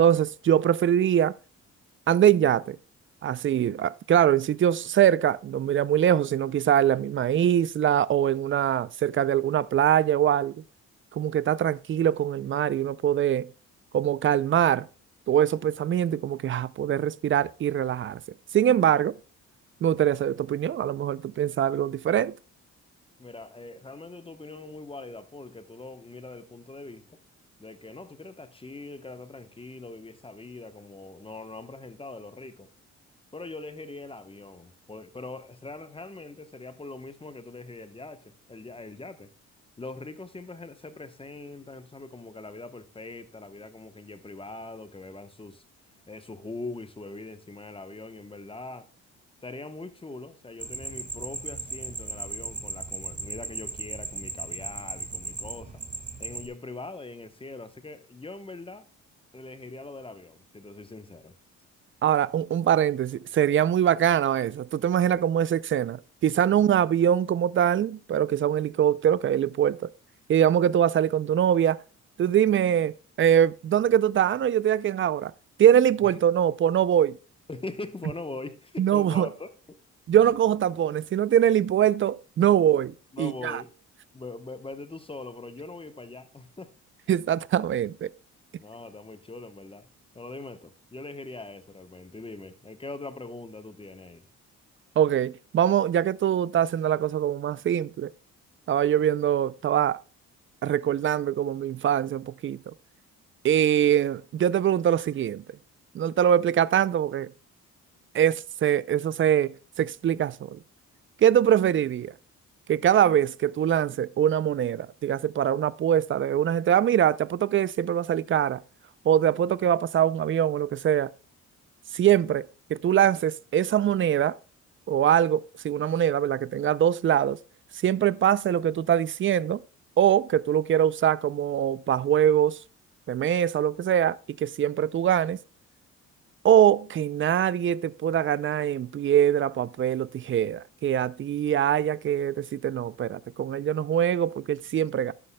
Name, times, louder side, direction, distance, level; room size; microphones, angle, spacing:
voice 1, 0.0-1.3 2.1-2.8 3.2-10.6 11.1-13.5 13.9-14.9 15.3-18.2 18.5-19.1 19.8-22.3 62.0-69.9 70.3-71.8 72.2-75.3 75.6-77.2 78.8-79.3 80.1-83.6 87.1-88.1 95.0-98.1 98.7-100.0 100.6-102.6 103.4-105.4 105.9-107.3 108.1-110.6 111.2-112.1 112.7-118.6 119.1-121.1 121.9-124.3 124.9-127.4 127.8-129.6 130.0-132.6 133.1-135.4 136.4-145.1, right 10 dB, 40° right, 0.4 m, -23 dB
voice 2, 23.2-27.2 27.6-32.7 33.3-39.3 39.8-45.6 46.1-48.9 49.4-55.8 56.2-58.8 59.3-61.3 76.0-76.1 77.5-79.8 83.1-83.7 84.1-86.7 88.6-89.9 90.1-94.3, left 2 dB, 20° left, 0.9 m, -41 dB
sound 1, 50.6-56.4, right 2 dB, 25° right, 1.8 m, -36 dB
11.5 x 9.9 x 2.2 m
cardioid pair, 90°, 30 cm